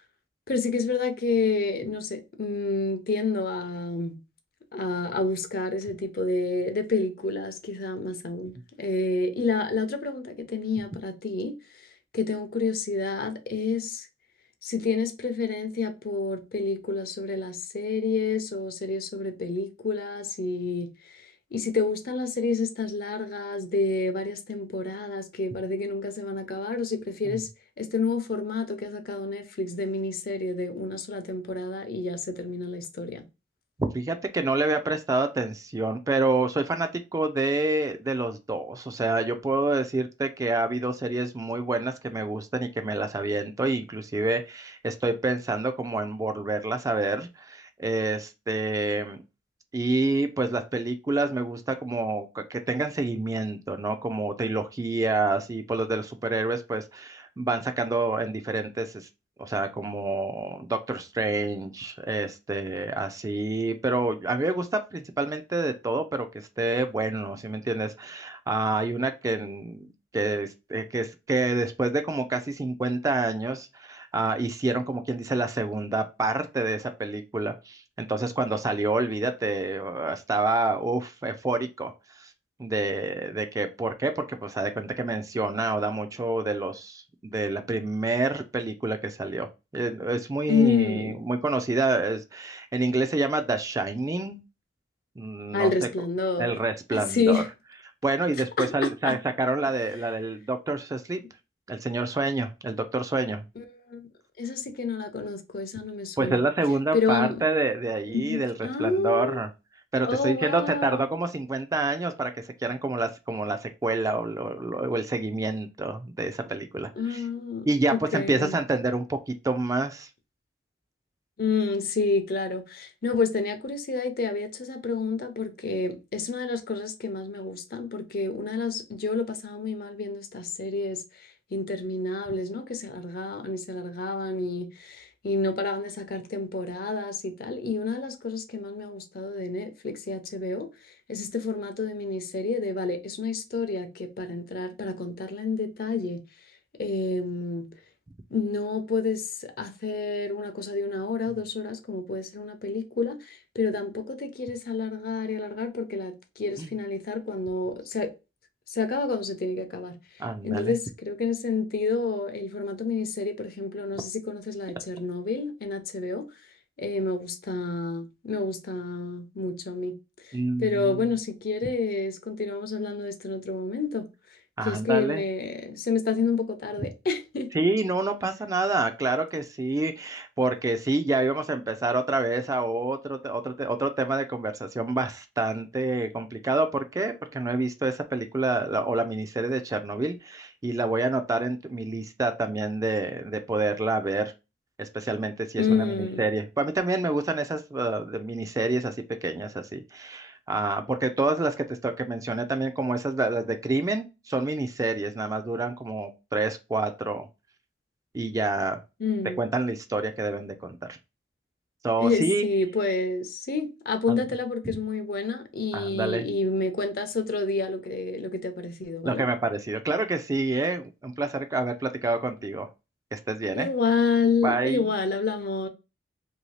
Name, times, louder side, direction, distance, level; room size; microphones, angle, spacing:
voice 1, 0.5-4.2 4.7-11.9 12.1-14.1 14.6-27.5 27.8-33.2 90.5-91.2 95.5-96.6 96.9-97.5 98.6-99.1 103.6-104.1 104.4-106.4 106.9-107.4 108.1-109.4 110.0-111.0 117.0-118.6 121.4-140.7 141.1-146.2 146.8-147.7 148.3-158.1 158.7-159.9 160.4-166.3 166.8-169.9 170.2-174.1 174.6-177.5 195.6-196.2 209.0-209.4 212.0-219.2 223.5-225.7, left 4 dB, 55° left, 0.5 m, -29 dB
voice 2, 33.8-49.2 49.7-59.1 59.4-66.3 66.6-82.3 82.6-89.5 89.7-94.4 95.2-95.7 96.4-97.4 98.0-101.2 101.7-103.4 106.2-109.5 109.9-112.3 112.6-117.3 117.7-120.1 156.6-156.7 160.2-160.7 170.3-171.0 174.6-175.2 176.8-176.9 177.5-194.3 194.8-199.0 199.2-207.3 208.1-208.8 209.4-210.5 210.9-211.0 211.8-212.4 214.1-214.2 215.7-216.3 219.0-222.7 223.1-223.7 224.4-224.8, right 2 dB, 20° right, 0.3 m, -28 dB
2.7 x 2.7 x 3.1 m
head